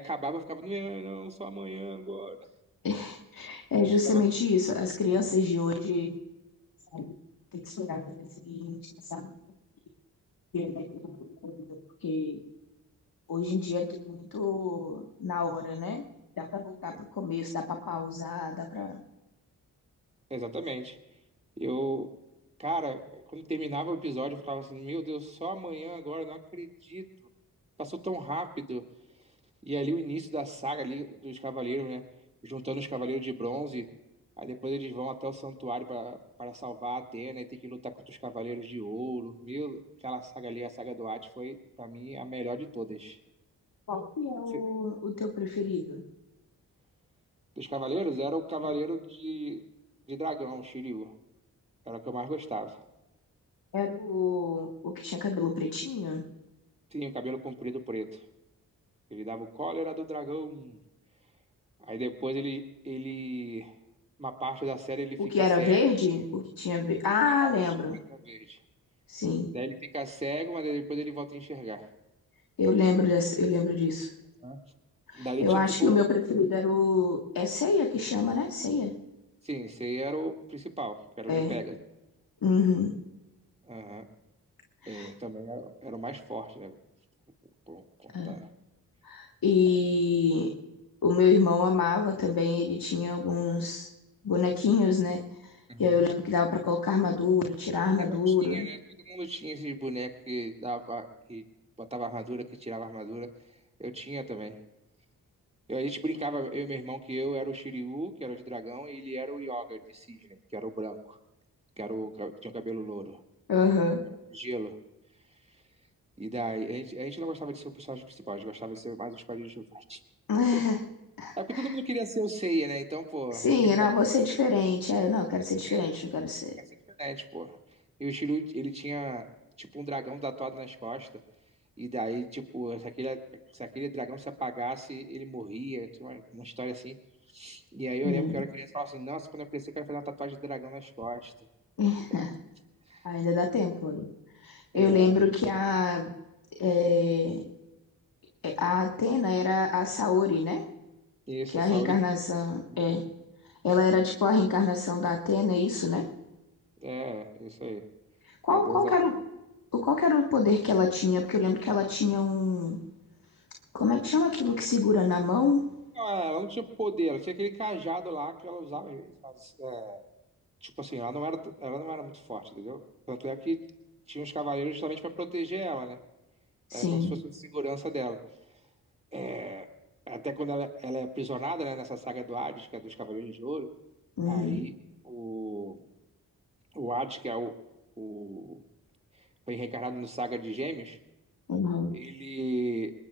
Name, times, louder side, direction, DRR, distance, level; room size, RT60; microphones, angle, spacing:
voice 1, 0.0-2.4 4.0-4.3 5.2-5.3 16.9-17.0 20.3-21.0 21.6-22.1 22.6-27.0 27.8-28.8 29.6-32.0 32.4-33.9 34.4-43.2 44.5-44.6 47.6-49.6 50.1-51.1 51.9-52.8 56.9-58.2 59.1-60.8 61.9-63.7 64.2-65.2 65.6-65.8 67.3-67.5 67.9-68.6 69.5-71.9 74.4-74.6 75.1-76.0 79.4-81.8 83.6-84.1 84.9-86.7 87.7-88.5 95.7-96.0 98.0-98.8 99.0-101.4 101.8-103.3 103.8-104.6 105.7-111.2 111.8-113.2 114.3-114.8 116.2-120.0 120.5-120.6 121.4-124.0 125.7-125.9 127.0-127.6 128.0-129.3 129.6-131.1 131.8-133.2 133.5-136.9 137.3-141.3 142.9-143.1 144.7-145.2 151.3-152.2 156.8-157.8 158.5-159.2 166.0-170.0 170.6-172.8 173.1-173.6 174.1-176.0 176.7-178.2 179.1-179.7 180.1-183.7 184.3-184.7 185.0-185.8 186.7-187.5 188.0-188.6 189.5-191.0 191.9-193.1, right 1 dB, 15° right, 3 dB, 2.3 m, -35 dB
voice 2, 2.8-6.2 6.9-7.1 7.5-8.8 9.1-9.3 10.5-11.6 12.0-12.4 13.3-16.0 16.4-19.0 43.9-46.0 48.6-48.7 53.7-56.2 65.2-68.0 69.1-69.5 72.6-74.1 75.1-78.9 81.3-81.5 82.4-82.9 84.8-85.1 88.1-88.4 89.0-90.5 91.0-93.9 94.2-95.5 95.8-98.7 113.5-114.0 120.3-120.8 121.2-121.7 123.3-126.6 138.0-138.4 141.8-142.4 143.0-144.1 144.4-146.1 146.6-147.4 148.4-150.6 151.5-153.1 153.6-156.1 158.4-159.2 159.7-162.8 163.7-165.7 176.7-177.1 184.2-184.6 191.5-191.9, left 5 dB, 60° left, 3 dB, 1.7 m, -26 dB
20.5 x 20.0 x 2.4 m, 0.97 s
supercardioid pair, 40°, 39 cm